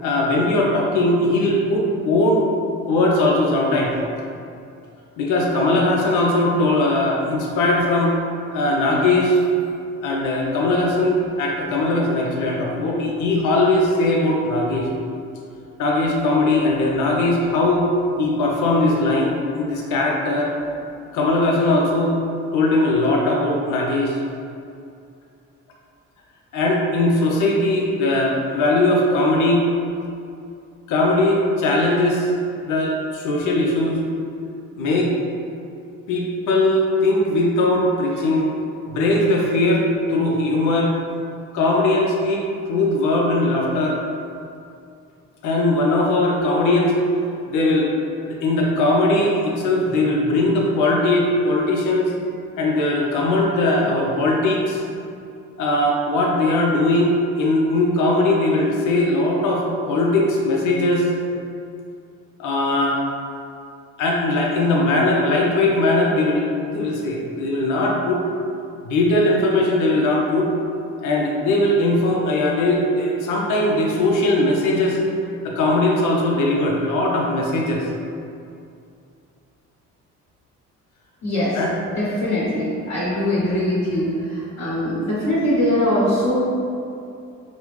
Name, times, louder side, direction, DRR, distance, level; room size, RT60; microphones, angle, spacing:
voice 1, 0.0-2.5 2.9-3.9 5.2-8.1 8.5-9.4 10.0-14.9 15.8-17.9 18.2-20.5 21.1-22.1 22.5-24.2 26.5-29.6 30.9-32.3 32.6-34.0 34.7-35.1 36.1-38.5 38.9-40.9 41.5-44.0 45.4-46.9 47.4-47.9 48.2-52.1 52.6-54.8 55.6-61.1 62.4-63.0 64.0-68.2 68.8-70.5 71.0-75.0 75.4-77.8 81.5-81.7, left 2 dB, 90° left, -1 dB, 0.6 m, -19 dB
voice 2, 81.2-86.3, left 1 dB, 60° left, -10 dB, 1.4 m, -22 dB
5.2 x 2.1 x 3.1 m, 2.5 s
cardioid pair, 90°, 30 cm